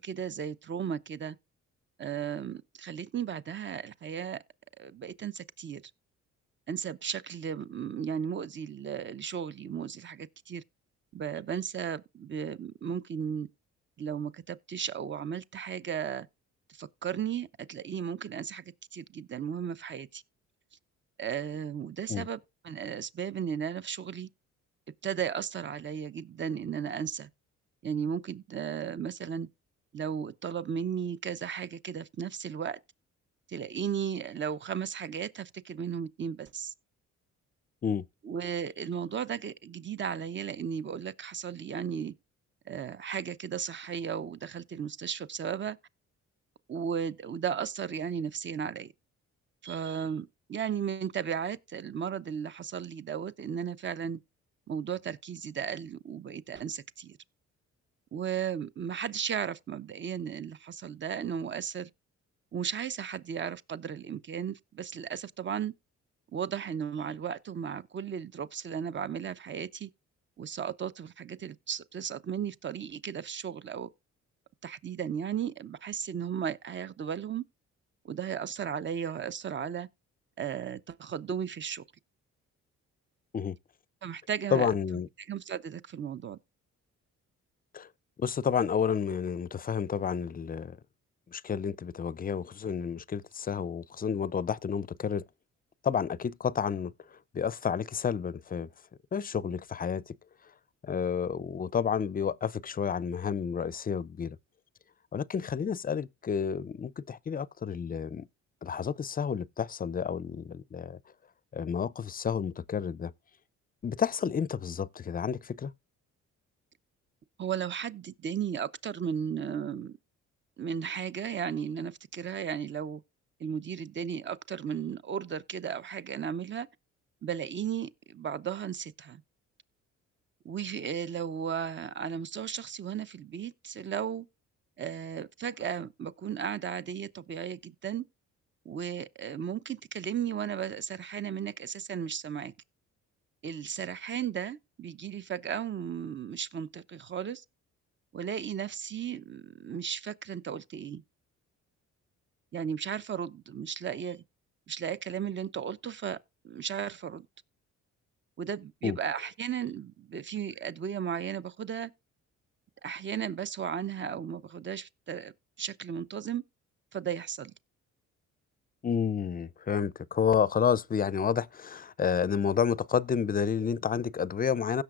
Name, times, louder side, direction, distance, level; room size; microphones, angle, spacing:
voice 1, 0.0-1.4 2.0-4.4 4.8-5.8 6.7-10.6 11.1-13.5 14.0-16.3 16.7-20.2 21.2-24.3 25.0-27.3 27.8-29.5 29.9-32.8 33.5-36.7 38.2-42.1 42.7-45.8 46.7-48.9 49.6-54.2 54.7-57.2 58.1-61.9 62.5-65.7 66.3-69.9 70.4-73.9 74.6-77.4 78.0-79.9 80.4-81.8 84.0-84.7 85.2-86.4 117.4-120.0 120.6-123.0 123.4-126.7 127.2-129.2 130.4-134.3 134.8-138.0 138.6-142.5 143.4-147.4 148.1-151.0 152.5-154.2 154.7-156.2 156.4-157.3 158.4-161.9 162.8-165.3 165.6-166.4 166.9-167.5, right 8 dB, 40° right, 0.7 m, -35 dB
voice 2, 84.5-85.1 87.7-87.9 88.2-90.8 91.3-95.2 95.8-96.9 97.3-98.7 99.1-100.1 100.8-104.4 105.1-108.3 108.6-111.0 111.5-113.1 113.8-115.7 158.8-159.0 168.8-174.8, left 7 dB, 30° left, 0.5 m, -30 dB
16.5 x 6.8 x 2.5 m
cardioid pair, 90°, 30 cm